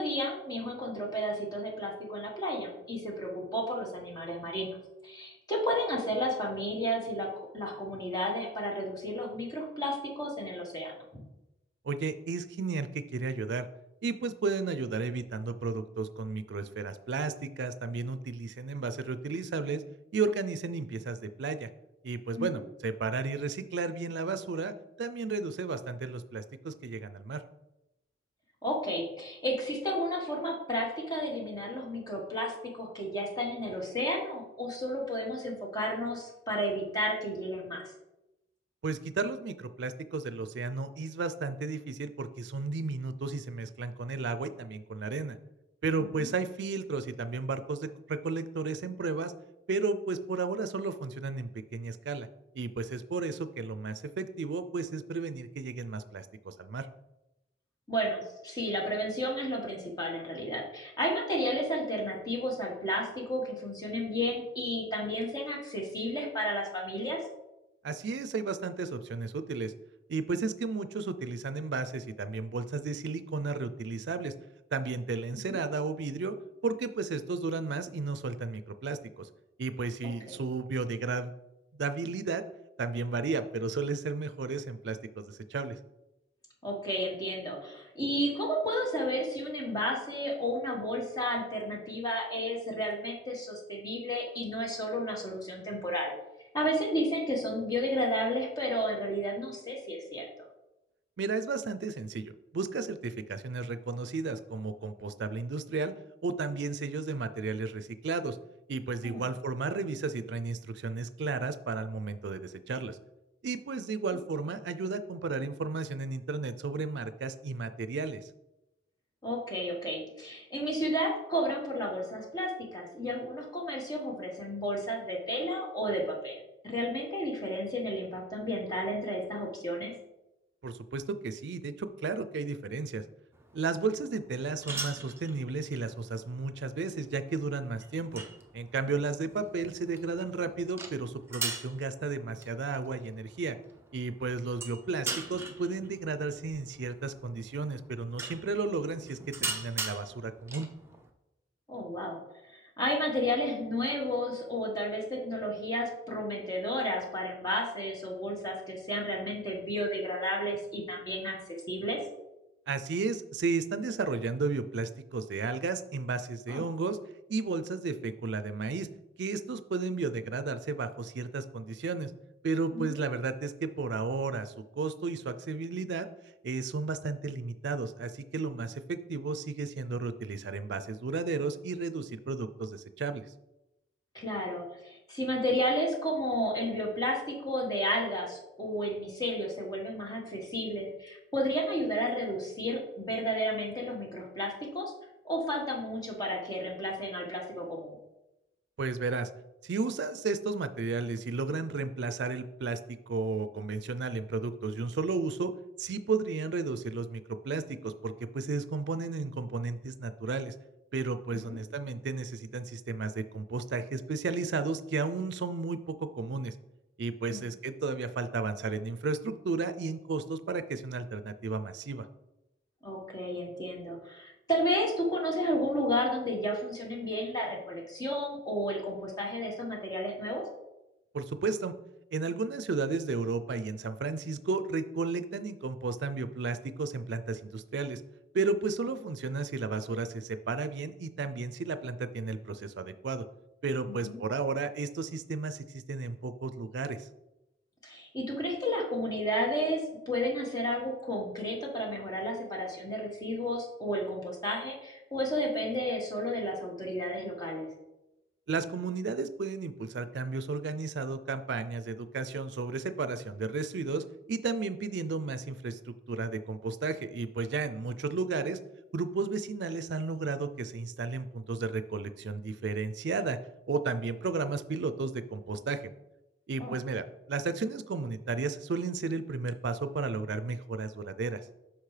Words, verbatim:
día, mi hijo encontró pedacitos de plástico en la playa y se preocupó por los animales marinos. ¿Qué pueden hacer las familias y la co- las comunidades para reducir los microplásticos en el océano? Oye, es genial que quiere ayudar. Y pues pueden ayudar evitando productos con microesferas plásticas, también utilicen envases reutilizables y organicen limpiezas de playa. Y pues bueno, Ujú. separar y reciclar bien la basura también reduce bastante los plásticos que llegan al mar. Ok, ¿existe alguna forma práctica de eliminar los microplásticos que ya están en el océano o solo podemos enfocarnos para evitar que lleguen más? Pues quitar los microplásticos del océano es bastante difícil porque son diminutos y se mezclan con el agua y también con la arena. Pero pues Ujú. hay filtros y también barcos de recolectores en pruebas, pero pues por ahora solo funcionan en pequeña escala. Y pues es por eso que lo más efectivo pues es prevenir que lleguen más plásticos al mar. Bueno, sí, la prevención es lo principal en realidad. ¿Hay materiales alternativos al plástico que funcionen bien y también sean accesibles para las familias? Así es, hay bastantes opciones útiles. Y pues es que muchos utilizan envases y también bolsas de silicona reutilizables, también tela Ujú. encerada o vidrio, porque pues estos duran más y no sueltan microplásticos. Y pues Ok. si su biodegradabilidad también varía, pero suele ser mejores en plásticos desechables. Ok, entiendo. ¿Y cómo puedo saber si un envase o una bolsa alternativa es realmente sostenible y no es solo una solución temporal? A veces dicen que son biodegradables, pero en realidad no sé si es cierto. Mira, es bastante sencillo. Busca certificaciones reconocidas como compostable industrial o también sellos de materiales reciclados. Y pues de igual Mm. forma revisa si traen instrucciones claras para el momento de desecharlas. Y pues de igual forma ayuda a comparar información en Internet sobre marcas y materiales. Ok, ok. En mi ciudad cobran por las bolsas plásticas y algunos comercios ofrecen bolsas de tela o de papel. ¿Realmente hay diferencia en el impacto ambiental entre estas opciones? Por supuesto que sí, de hecho, claro que hay diferencias. Las bolsas de tela son más sostenibles si las usas muchas veces, ya que duran más tiempo. En cambio, las de papel se degradan rápido, pero su producción gasta demasiada agua y energía. Y pues los bioplásticos pueden degradarse en ciertas condiciones, pero no siempre lo logran si es que terminan en la basura común. Oh, wow. ¿Hay materiales nuevos o tal vez tecnologías prometedoras para envases o bolsas que sean realmente biodegradables y también accesibles? Así es, se están desarrollando bioplásticos de algas, envases de Oh, hongos y bolsas de fécula de maíz, que estos pueden biodegradarse bajo ciertas condiciones, pero pues la ujú. verdad es que por ahora su costo y su accesibilidad eh, son bastante limitados, así que lo más efectivo sigue siendo reutilizar envases duraderos y reducir productos desechables. Claro, si materiales como el bioplástico de algas o el micelio se vuelven más accesibles, ¿podrían ayudar a reducir verdaderamente los microplásticos o falta mucho para que reemplacen al plástico común? Pues verás, si usas estos materiales y logran reemplazar el plástico convencional en productos de un solo uso, sí podrían reducir los microplásticos porque pues se descomponen en componentes naturales, pero pues Ujú. honestamente necesitan sistemas de compostaje especializados que aún son muy poco comunes. Y pues es Mm. que todavía falta avanzar en infraestructura y en costos para que sea una alternativa masiva. Ok, entiendo. Tal vez tú conoces algún lugar donde ya funcionen bien la recolección o el compostaje de estos materiales nuevos. Por supuesto, en algunas ciudades de Europa y en San Francisco recolectan y compostan bioplásticos en plantas industriales, pero pues solo funciona si la basura se separa bien y también si la planta tiene el proceso adecuado. Pero pues Ujú. por ahora estos sistemas existen en pocos lugares. ¿Y tú crees que las comunidades pueden hacer algo concreto para mejorar la separación de residuos o el compostaje? ¿O eso depende solo de las autoridades locales? Las comunidades pueden impulsar cambios organizando campañas de educación sobre separación de residuos y también pidiendo más infraestructura de compostaje. Y pues ya en muchos lugares, grupos vecinales han logrado que se instalen puntos de recolección diferenciada o también programas pilotos de compostaje. Y pues Oh. mira, las acciones comunitarias suelen ser el primer paso para lograr mejoras duraderas.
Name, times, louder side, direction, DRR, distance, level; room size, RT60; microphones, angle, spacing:
voice 1, 0.0-4.8 5.0-11.2 22.3-22.6 28.6-37.8 46.0-46.3 57.9-67.2 75.3-75.6 80.0-80.4 86.6-96.1 96.5-100.2 109.0-109.2 119.2-126.4 126.6-129.9 151.7-152.2 152.5-162.0 166.5-166.6 172.7-173.0 184.1-194.9 195.2-198.0 211.5-211.6 217.3-217.4 222.8-230.4 243.9-244.2 247.8-257.7 276.6-276.7, equal, 20° left, -1 dB, 1.5 m, -32 dB
voice 2, 11.8-13.7 14.0-19.8 20.1-21.7 22.0-24.7 25.0-27.4 38.8-45.4 45.8-49.3 49.7-52.3 52.5-56.9 67.8-69.7 70.1-74.3 74.7-76.4 76.6-79.3 79.6-81.3 81.7-82.4 82.8-85.8 101.2-105.9 106.2-108.4 108.7-113.0 113.4-118.2 130.6-133.0 133.5-138.2 138.5-143.6 143.9-149.2 149.5-150.7 162.7-167.0 167.3-168.9 169.2-172.1 172.4-176.1 176.4-183.2 198.8-199.3 199.6-202.8 203.1-205.5 205.8-210.5 210.9-216.5 217.0-222.1 231.1-231.7 232.1-238.0 238.3-243.2 243.6-247.1 258.5-264.0 264.3-268.6 268.9-273.4 273.7-275.8 276.5-281.4, right 4 dB, 75° right, 12 dB, 0.4 m, -33 dB
sound 1, 133.3-151.1, right 3 dB, 15° right, 0.6 m, -42 dB
8.2 x 6.0 x 3.3 m, 0.93 s
head